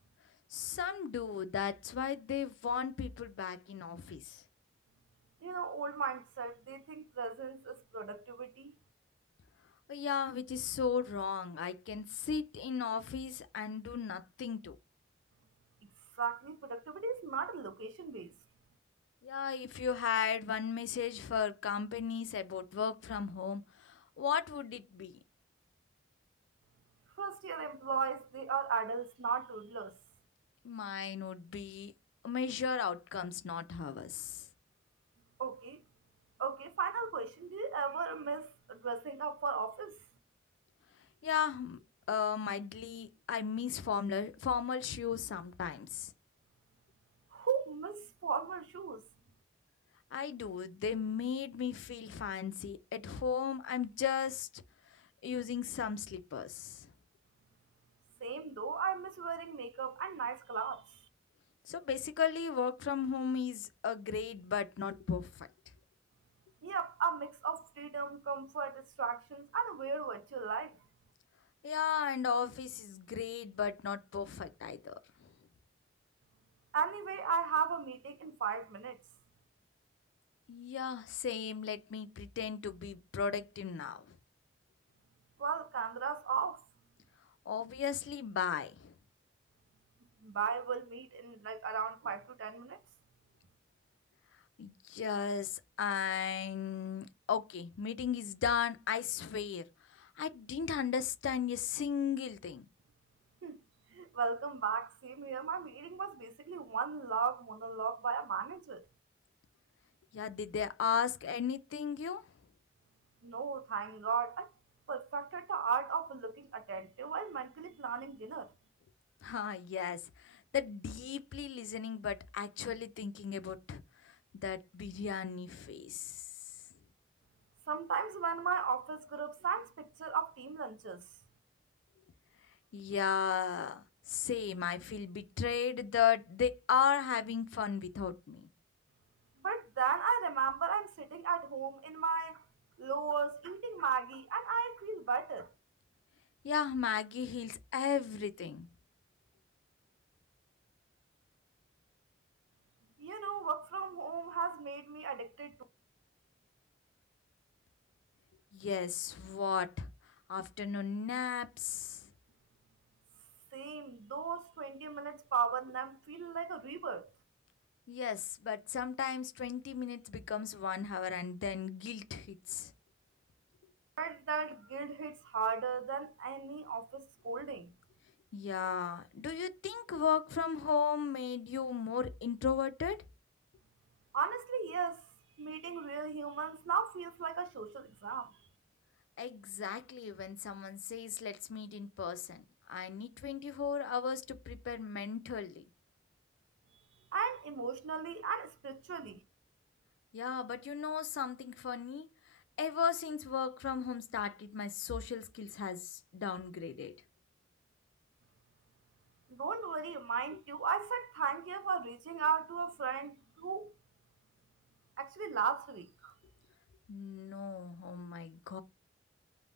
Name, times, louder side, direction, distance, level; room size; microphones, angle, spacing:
voice 1, 0.5-4.4 9.9-14.8 19.2-25.2 30.6-31.9 32.2-34.5 41.2-41.8 42.1-46.1 50.1-54.6 55.2-56.9 61.7-65.5 71.6-74.9 75.2-75.3 80.5-84.2 87.5-88.9 94.6-99.7 100.0-102.7 110.1-112.3 119.2-123.8 124.3-126.2 132.7-138.5 146.4-148.7 158.5-159.9 160.3-162.0 167.9-172.7 178.3-183.0 189.2-195.6 200.1-202.1 202.6-207.0 216.9-218.6, left 7 dB, 85° left, 0.3 m, -35 dB
voice 2, 5.4-8.7 16.2-18.3 27.2-29.9 35.4-35.8 36.4-40.0 47.3-49.0 58.2-60.9 66.6-70.8 76.7-79.0 85.4-86.6 90.2-92.8 103.4-103.6 103.9-108.8 113.2-114.5 114.9-118.5 127.7-131.0 139.4-142.4 142.8-145.5 153.0-155.6 163.5-167.1 174.0-177.7 184.1-185.0 185.4-188.3 197.1-199.2 209.3-213.7 215.0-216.1, right 6 dB, 90° right, 0.5 m, -36 dB
3.3 x 2.0 x 2.5 m
head